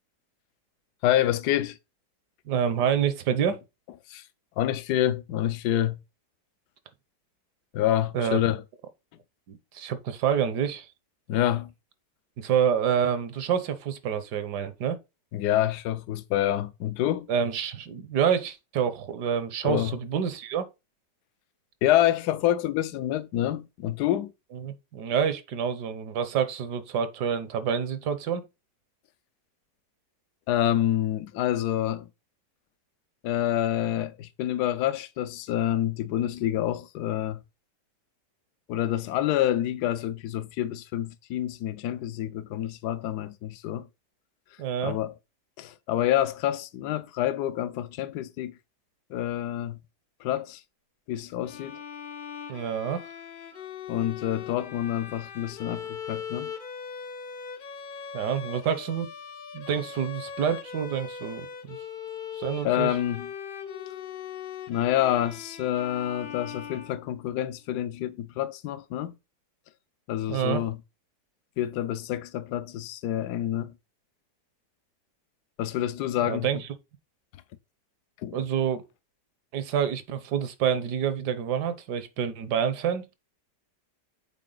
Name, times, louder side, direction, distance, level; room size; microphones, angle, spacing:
voice 1, 1.0-1.8 4.1-4.2 4.6-6.0 7.7-8.6 11.3-11.7 15.3-17.3 19.6-19.9 21.8-24.3 30.5-32.1 33.2-37.4 38.7-43.9 44.8-45.1 45.6-48.5 49.1-49.8 50.2-50.6 51.1-51.8 53.9-56.5 62.6-63.3 64.7-69.1 70.1-70.8 71.6-73.7 75.6-76.5 78.2-78.4, left 12 dB, 75° left, 1.2 m, -27 dB
voice 2, 2.5-3.6 8.1-8.4 9.5-10.9 12.4-15.0 17.3-20.7 24.5-28.4 44.6-45.0 52.5-53.1 58.1-59.1 59.5-61.8 62.4-63.0 70.3-70.7 76.2-76.7 78.3-78.8 79.5-83.1, right 8 dB, 75° right, 1.4 m, -27 dB
Bowed string instrument, 51.4-67.4, left 7 dB, 50° left, 0.6 m, -40 dB
7.7 x 4.5 x 3.8 m
omnidirectional pair, 1.8 m